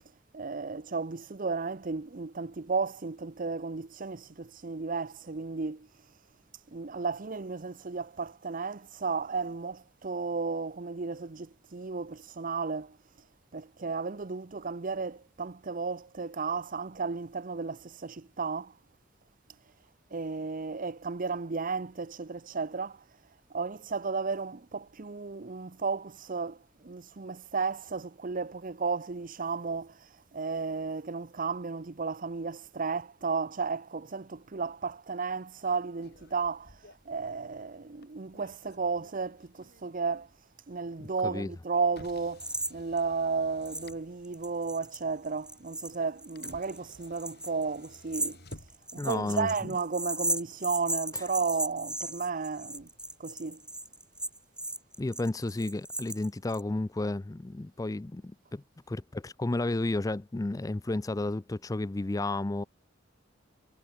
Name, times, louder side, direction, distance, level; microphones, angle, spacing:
voice 1, 0.3-5.9 6.7-13.0 13.5-18.7 20.1-23.0 23.5-36.8 37.1-40.3 40.7-48.4 48.9-52.9 53.2-53.6, right 4 dB, 45° right, 0.8 m, -33 dB
Motor vehicle (road), 36.0-53.2, left 1 dB, 60° left, 5.6 m, -57 dB
sound 1, 42.4-42.7 43.0-43.1 43.7-43.9 44.2-56.6, right 1 dB, 5° right, 2.5 m, -36 dB
voice 2, 49.0-49.5 55.0-62.6, left 2 dB, 20° left, 0.4 m, -32 dB
head